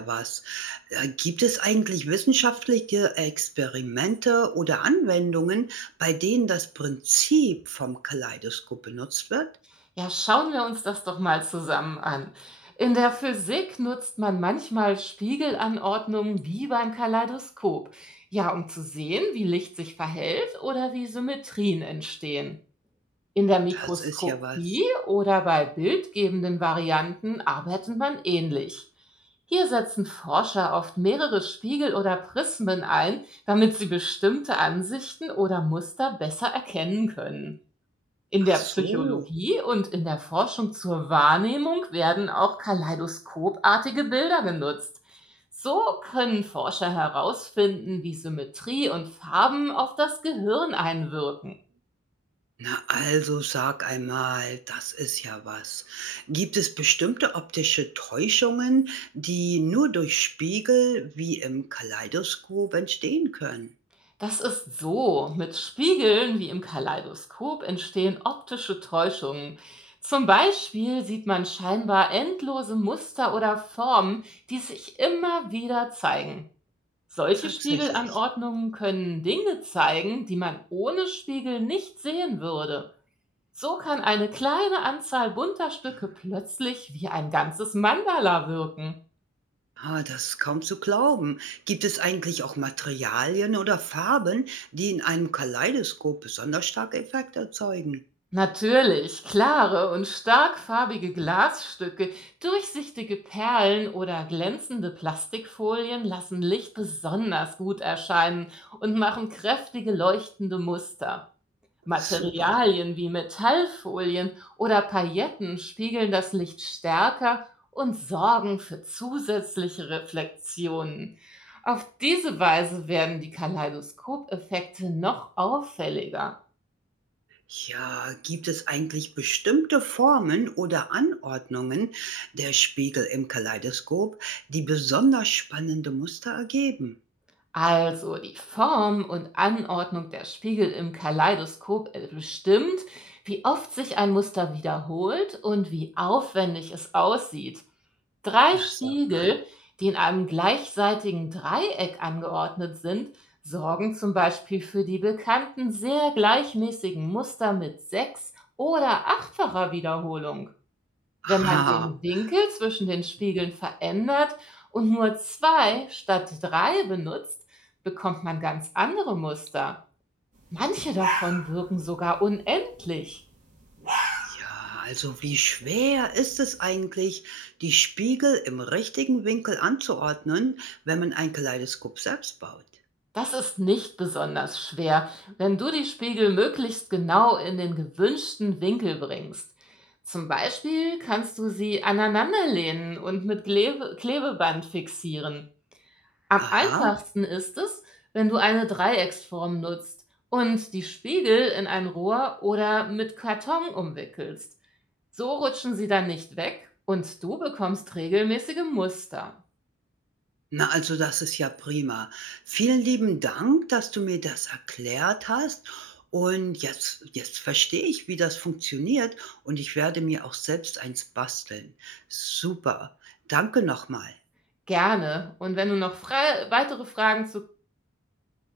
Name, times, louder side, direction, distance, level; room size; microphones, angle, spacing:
voice 1, 0.0-9.5 23.7-24.6 38.4-39.2 52.6-63.7 77.4-78.0 86.0-86.1 89.8-98.0 112.0-112.5 127.5-136.9 148.6-149.3 161.2-162.3 174.2-182.6 196.4-196.9 210.5-224.1, right 6 dB, 65° right, 0.4 m, -26 dB
voice 2, 10.0-22.6 23.4-28.8 29.5-33.2 33.5-37.5 38.3-44.8 45.6-51.5 64.2-76.4 77.2-82.8 83.6-88.9 98.3-111.2 111.9-117.4 117.7-126.3 137.5-147.5 148.2-149.4 149.8-153.0 153.5-158.1 158.6-160.4 161.3-167.2 168.0-169.7 170.5-173.2 183.1-189.4 190.1-195.4 196.3-197.7 198.1-199.8 200.3-204.4 205.2-206.5 206.9-209.3 224.7-227.4, equal, 5° right, 1.3 m, -26 dB
sound 1, 170.5-170.6 170.9-171.9 172.1-172.5 173.5-174.6 175.0-175.1 175.6-176.6, right 2 dB, 40° right, 2.2 m, -28 dB
6.6 x 5.5 x 5.1 m
head